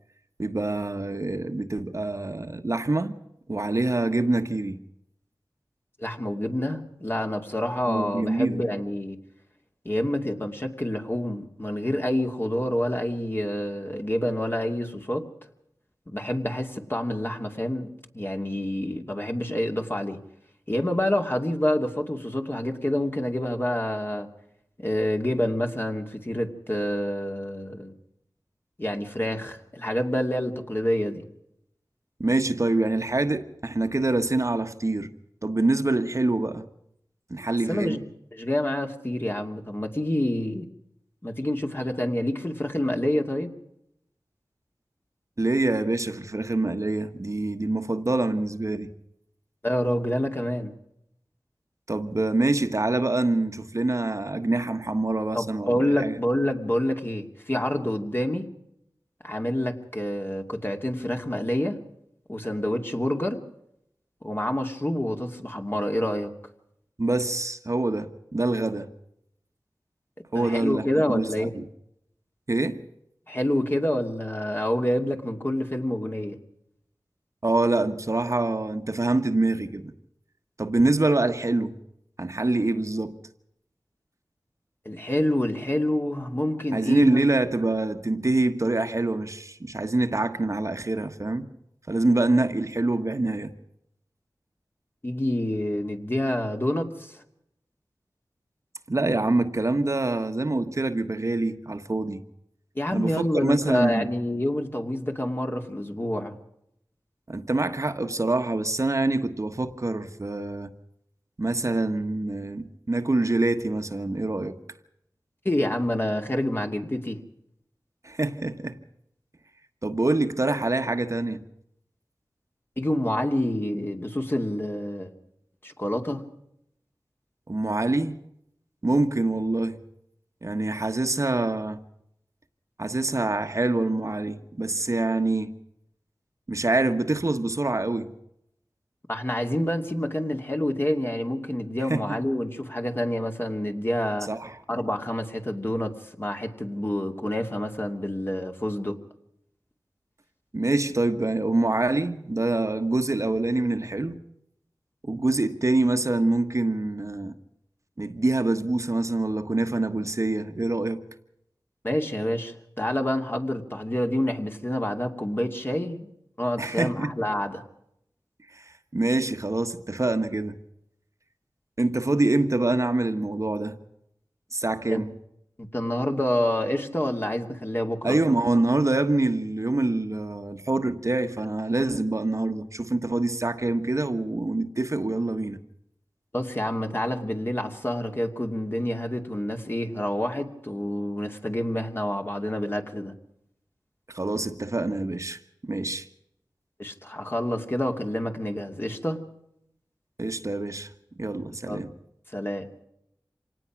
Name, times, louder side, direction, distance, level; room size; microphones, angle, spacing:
voice 1, 0.4-3.1 3.5-4.8 7.9-8.6 32.2-35.1 35.4-36.7 37.3-38.0 45.4-48.9 51.9-56.2 67.0-68.9 70.3-71.6 72.5-72.8 77.4-79.9 80.6-81.7 82.2-83.2 86.7-91.5 91.9-93.5 98.9-102.2 102.9-104.1 107.3-110.7 111.4-114.6 118.0-118.8 119.8-121.4 127.5-128.2 128.8-129.8 130.4-131.8 132.8-135.5 136.5-138.1 141.9-142.0 144.3-144.6 150.5-154.2 155.0-157.3 158.0-161.0 166.6-167.1 168.5-170.6 171.8-173.8 174.5-175.1 178.0-185.6 194.1-196.1 200.2-200.9 201.2-201.9, right 2 dB, 40° right, 1.4 m, -25 dB
voice 2, 6.0-9.2 9.8-15.3 16.1-20.2 20.7-24.3 24.8-28.0 28.8-31.2 37.7-38.0 38.3-40.7 41.2-43.5 49.6-50.7 55.3-58.5 59.2-61.8 62.3-63.4 64.2-66.3 70.3-71.5 73.3-76.4 84.8-87.2 95.0-97.2 102.7-106.4 115.4-117.2 122.8-125.2 125.6-126.2 139.1-144.3 144.7-149.0 161.8-166.1 166.4-167.6 174.9-175.0 175.6-178.2 186.3-193.1 196.8-199.2 201.7-201.8 202.3-202.7, left 1 dB, 30° left, 2.6 m, -27 dB
26.5 x 18.5 x 6.1 m
wide cardioid pair, 65°, 8 cm